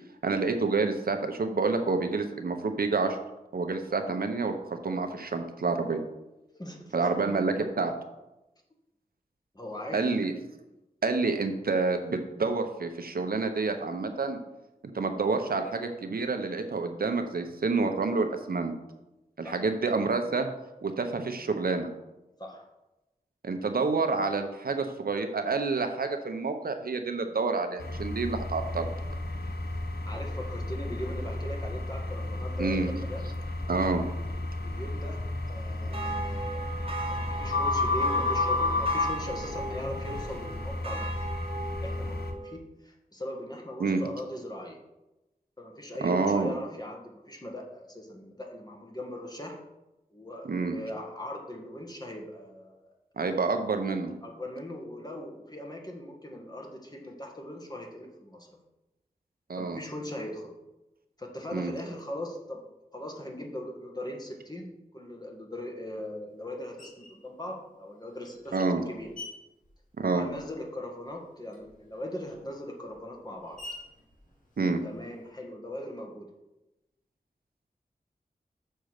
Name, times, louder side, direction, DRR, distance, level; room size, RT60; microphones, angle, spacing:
voice 1, 0.2-3.2 3.5-4.5 4.8-6.0 6.9-7.9 9.9-10.3 11.0-14.4 14.9-18.7 19.4-20.5 20.8-21.9 23.4-28.9 32.6-32.9 33.7-34.0 43.8-44.0 46.0-46.5 50.4-50.8 53.2-54.2 59.5-59.8 61.5-61.7 68.5-68.8 70.0-70.3 74.6-74.8, right 4 dB, 75° right, 6 dB, 0.9 m, -28 dB
voice 2, 6.5-7.1 9.5-10.1 19.4-19.6 22.4-22.7 30.1-33.2 34.6-35.2 35.5-36.6 37.1-44.8 45.6-49.6 50.1-52.9 54.2-58.5 59.5-60.5 61.2-62.6 62.9-64.7 64.9-69.1 70.1-73.6 74.8-76.3, left 1 dB, 25° left, 0 dB, 1.7 m, -40 dB
sound 1, 27.8-42.3, left 2 dB, 90° left, 1.0 m, -32 dB
sound 2, 35.9-42.6, right 2 dB, 35° right, 1.3 m, -38 dB
Screech, 66.8-67.3 68.0-70.7 71.0-75.3, left 2 dB, 60° left, 2.1 m, -49 dB
6.5 x 4.6 x 6.6 m, 0.97 s
wide cardioid pair, 65°, 16 cm